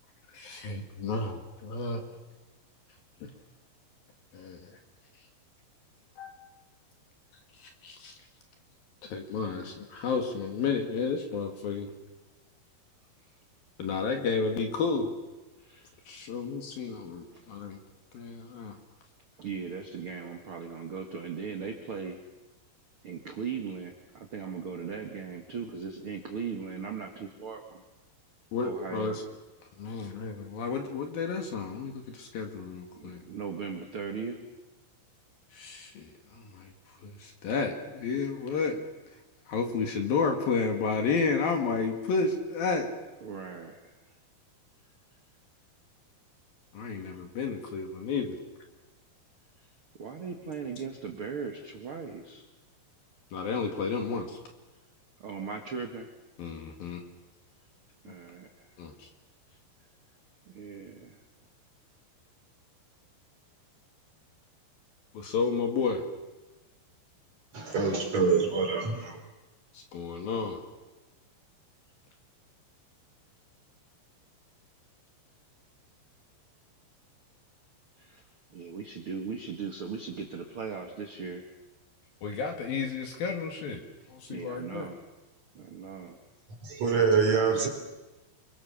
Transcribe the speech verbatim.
No. Uh, take mine house in a minute, man. This motherfucker. But nah, that game would be cool. Sure, we'll see on them things. Yeah, that's the game I'm probably gonna go to. And then they play in Cleveland. I think I'm gonna go to that game too, because it's in Cleveland and I'm not too far from what was man, man. Why what what day that's on? Let me look at the schedule real quick. November thirtieth. Shit, I might push that. Yeah, what? Hopefully Shador playing by then. I might push that. Right. I ain't never been to Cleveland either. Why they playing against the Bears twice? No, they only played them once. Oh, am I tripping? Mm-hmm. Alright. Once. Yeah. What's up, my boy? Fellas, fellas, what up? What's going on? Yeah, we should do, we should do, so we should get to the playoffs this year. We got the easiest schedule, shit. We'll see yeah, right now. I know. What area y'all?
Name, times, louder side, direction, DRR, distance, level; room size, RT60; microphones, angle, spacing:
voice 1, 0.3-2.0 3.2-3.3 4.3-4.8 6.2-6.3 7.6-8.2 9.0-11.9 13.8-15.1 16.1-17.8 18.1-18.8 28.5-29.2 29.8-33.2 35.5-36.7 37.0-38.8 39.5-42.9 46.7-48.4 53.3-54.4 56.4-57.0 58.8-59.1 65.1-66.0 69.7-70.6 82.2-83.8 84.1-84.9, left 4 dB, 60° left, 4 dB, 3.5 m, -31 dB
voice 2, 15.6-15.9 17.3-17.5 19.4-22.2 23.0-27.8 28.6-29.2 32.9-34.4 43.2-43.8 50.0-52.4 55.2-56.1 58.0-58.7 60.4-61.2 78.0-78.2 78.5-81.4 84.3-85.0 85.5-86.2, right 5 dB, 55° right, 3 dB, 1.5 m, -38 dB
voice 3, 67.5-69.2 86.6-87.7, right 5 dB, 40° right, 2 dB, 4.5 m, -25 dB
28.5 x 23.0 x 7.2 m, 1.1 s
omnidirectional pair, 5.3 m